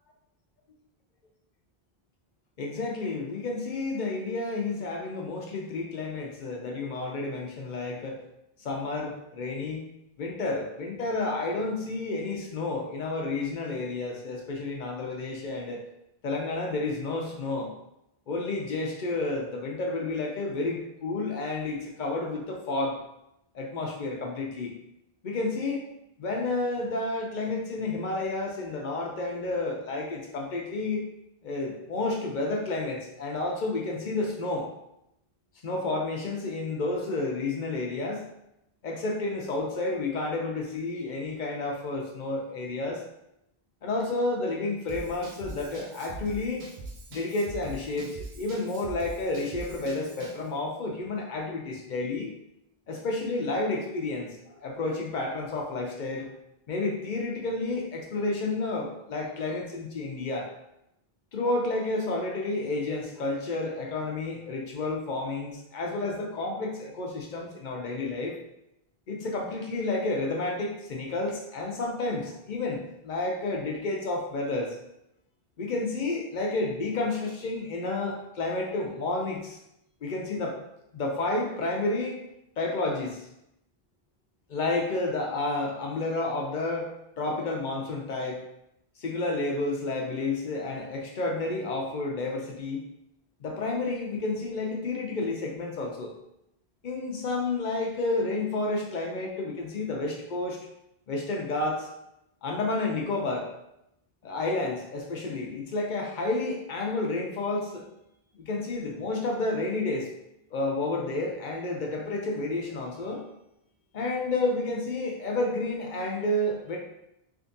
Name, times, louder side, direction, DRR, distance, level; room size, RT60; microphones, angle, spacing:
voice 1, 2.6-8.2 8.6-9.8 10.2-15.8 16.2-17.7 18.3-23.0 23.5-24.7 25.2-25.8 26.2-31.0 31.4-34.7 35.6-38.2 38.8-43.0 43.8-46.6 47.1-52.3 52.9-56.3 56.7-60.5 61.3-68.4 69.1-74.8 75.6-79.6 80.0-80.6 80.9-82.2 82.6-83.2 84.5-88.4 89.0-92.8 93.4-96.1 96.8-100.6 101.1-101.9 102.4-103.5 104.2-107.8 108.4-110.1 110.5-113.2 113.9-116.8, left 2 dB, 55° left, 0 dB, 0.6 m, -30 dB
Drum kit / Drum, 44.9-50.5, right 2 dB, 85° right, 1.0 m, -43 dB
3.5 x 2.6 x 2.6 m, 0.82 s
omnidirectional pair, 1.0 m